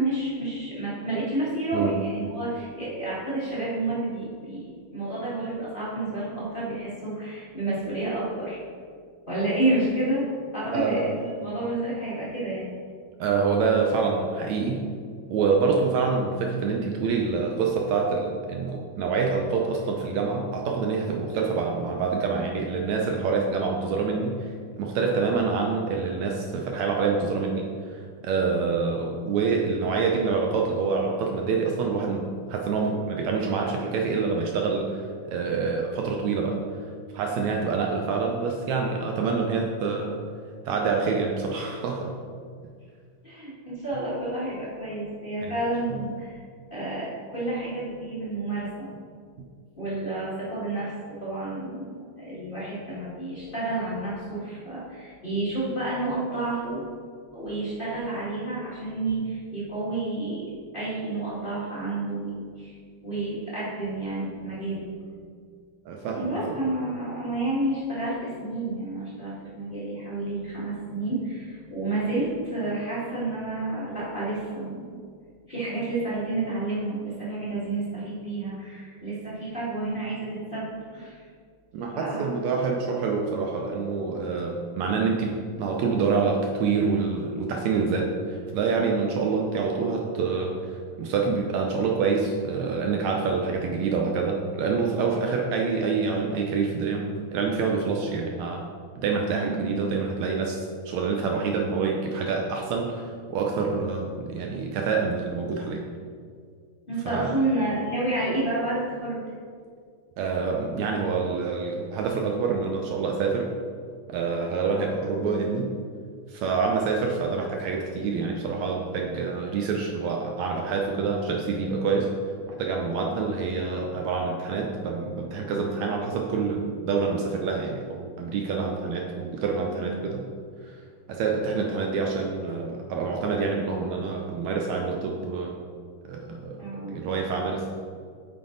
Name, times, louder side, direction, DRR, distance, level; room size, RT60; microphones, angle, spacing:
voice 1, 0.0-8.6 9.3-10.3 10.5-12.7 43.2-46.4 46.7-48.9 49.8-50.9 51.2-56.8 57.3-62.7 63.0-64.9 66.1-74.9 75.5-81.2 81.9-82.2 99.4-99.6 106.9-109.2 129.8-130.1 136.6-136.9, right 2 dB, 20° left, -9 dB, 1.6 m, -30 dB
voice 2, 10.7-11.1 13.2-14.8 15.3-36.6 37.1-40.1 40.7-42.1 45.4-45.6 45.9-46.0 65.9-66.5 81.7-90.7 91.0-98.6 99.0-100.6 100.9-105.8 107.1-107.3 110.2-113.5 114.1-115.7 116.3-122.1 122.5-130.2 130.6-130.8 131.1-135.6 136.1-136.6 136.9-137.8, right 5 dB, 75° right, 1 dB, 1.8 m, -26 dB
8.7 x 6.0 x 3.9 m, 2.1 s
omnidirectional pair, 3.5 m